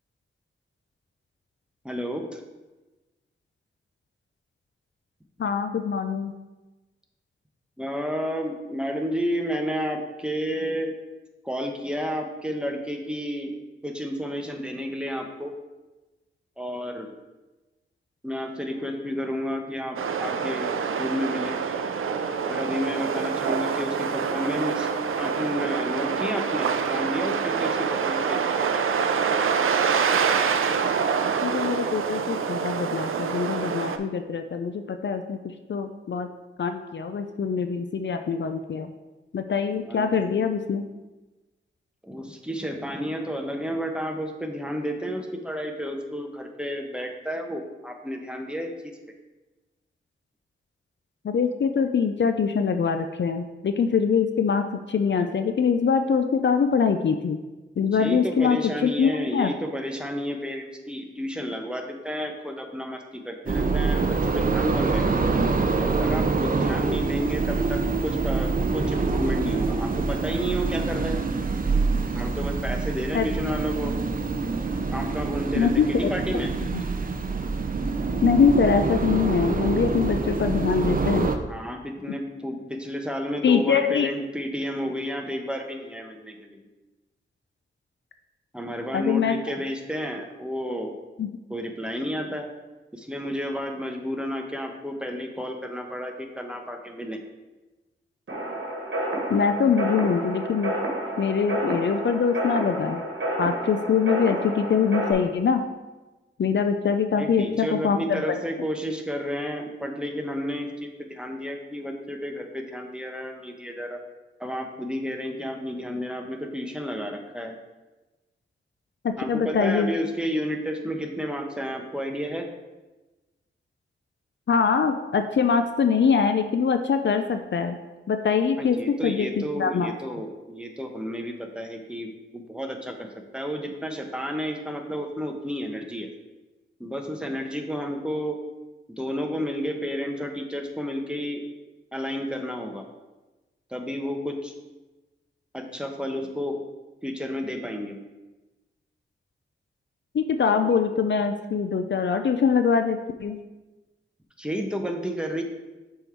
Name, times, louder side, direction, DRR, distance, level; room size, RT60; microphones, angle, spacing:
voice 1, 1.8-2.4 7.8-10.9 11.4-13.5 13.8-15.5 16.6-17.1 18.2-20.7 21.0-21.6 22.5-24.9 25.2-28.8 39.9-40.5 42.0-49.0 57.8-65.1 65.7-71.2 72.1-74.0 74.9-76.5 81.5-86.7 88.5-90.9 91.5-92.5 92.9-97.2 107.1-114.0 114.4-117.6 119.2-122.5 128.6-133.1 133.3-136.1 136.8-138.4 139.0-141.4 141.9-142.8 143.7-144.5 145.5-146.6 147.0-148.0 154.4-155.4, equal, 5° right, 3 dB, 1.0 m, -31 dB
voice 2, 5.4-6.3 31.4-36.3 36.6-38.9 39.3-40.8 51.2-57.4 57.8-59.5 73.1-73.2 75.6-76.1 76.7-76.8 78.2-81.3 83.4-84.1 88.9-89.4 91.2-91.3 99.3-100.7 101.2-103.0 103.4-105.6 106.4-108.2 119.0-119.9 124.5-127.8 128.1-130.2 150.1-153.4, left 6 dB, 60° left, 7 dB, 0.5 m, -23 dB
sound 1, 20.0-34.0, right 6 dB, 85° right, 0.4 m, -26 dB
sound 2, 63.5-81.4, right 4 dB, 45° right, 0.6 m, -25 dB
sound 3, 98.3-105.1, right 1 dB, 70° right, 1.3 m, -30 dB
6.8 x 3.8 x 4.5 m, 1.1 s
cardioid pair, 50°, 21 cm